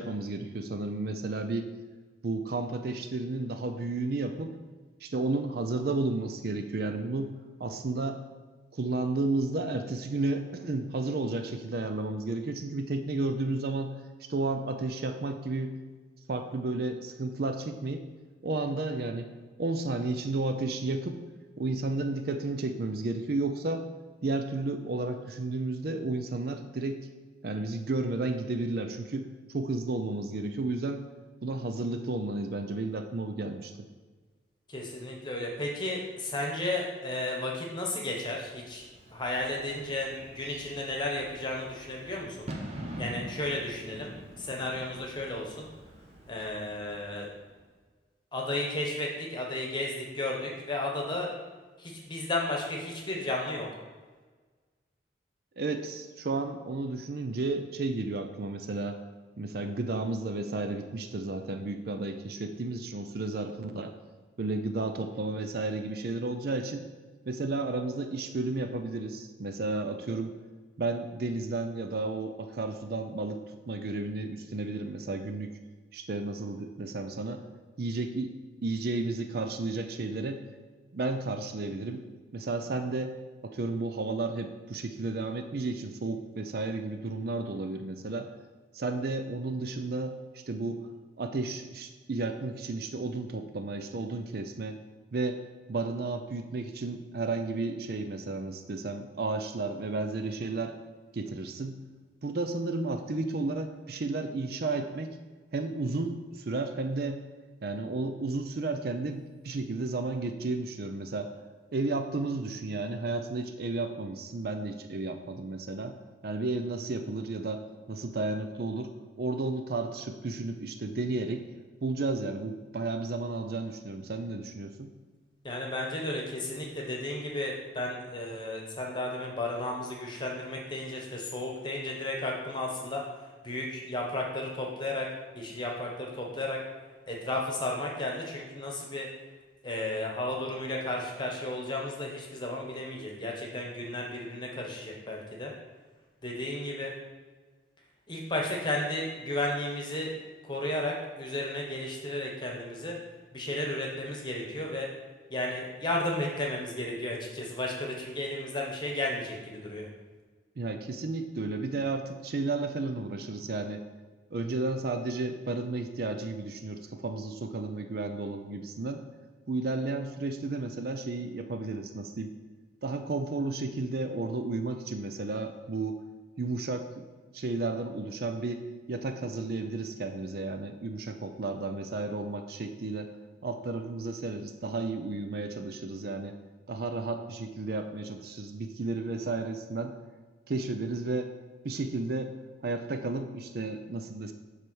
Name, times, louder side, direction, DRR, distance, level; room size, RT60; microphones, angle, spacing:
voice 1, 0.0-1.7 2.2-4.5 5.0-7.3 7.6-8.2 8.7-13.9 14.2-15.7 16.3-18.0 18.4-19.3 19.6-21.2 21.6-23.9 24.2-27.1 27.4-31.1 31.4-33.7 55.6-59.0 59.4-63.9 64.4-66.9 67.3-70.3 70.8-73.4 73.7-75.5 75.9-77.4 77.8-78.3 78.6-80.4 80.9-82.0 82.3-83.1 83.4-88.3 88.7-90.2 90.5-90.8 91.2-94.8 95.1-95.4 95.7-100.7 101.1-101.8 102.2-105.2 105.5-107.2 107.6-111.3 111.7-116.0 116.2-118.9 119.2-121.4 121.8-124.9 160.6-163.8 164.3-169.0 169.5-172.3 172.8-176.0 176.4-177.1 177.3-178.6 178.9-183.1 183.4-186.3 186.7-190.0 190.5-191.3 191.6-192.3 192.6-194.3, right 3 dB, 55° right, 7 dB, 0.5 m, -32 dB
voice 2, 34.7-38.8 39.1-42.5 43.0-45.7 46.3-47.3 48.3-51.3 51.8-53.7 125.4-133.0 133.4-135.1 135.3-136.6 137.1-139.1 139.6-145.5 146.2-146.9 148.1-150.1 150.4-152.9 153.3-154.9 155.3-159.9, left 1 dB, 25° left, 0 dB, 1.1 m, -33 dB
Bird / Fireworks, 38.5-47.7, right 1 dB, 35° right, 0.9 m, -45 dB
7.3 x 3.3 x 6.1 m, 1.4 s
head